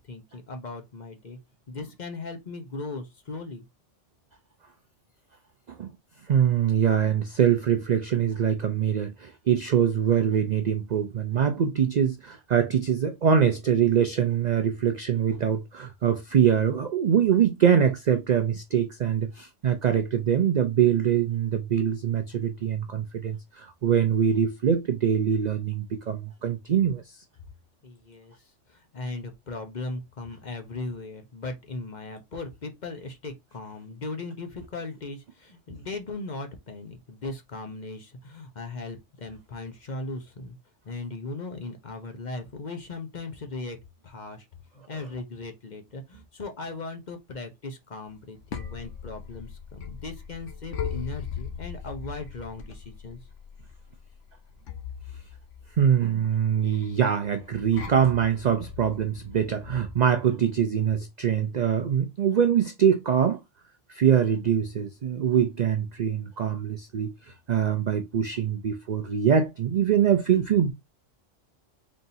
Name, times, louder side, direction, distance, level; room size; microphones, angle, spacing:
voice 1, 0.1-1.4 1.7-3.6 27.8-40.6 40.8-43.8 44.0-44.5 44.7-53.2, left 3 dB, 40° left, 0.9 m, -38 dB
voice 2, 6.3-27.0 55.8-63.4 63.9-67.1 67.5-70.7, right 8 dB, 60° right, 0.4 m, -23 dB
sound 1, 48.1-60.0, left 8 dB, 80° left, 1.2 m, -39 dB
4.1 x 3.5 x 2.7 m
omnidirectional pair, 1.3 m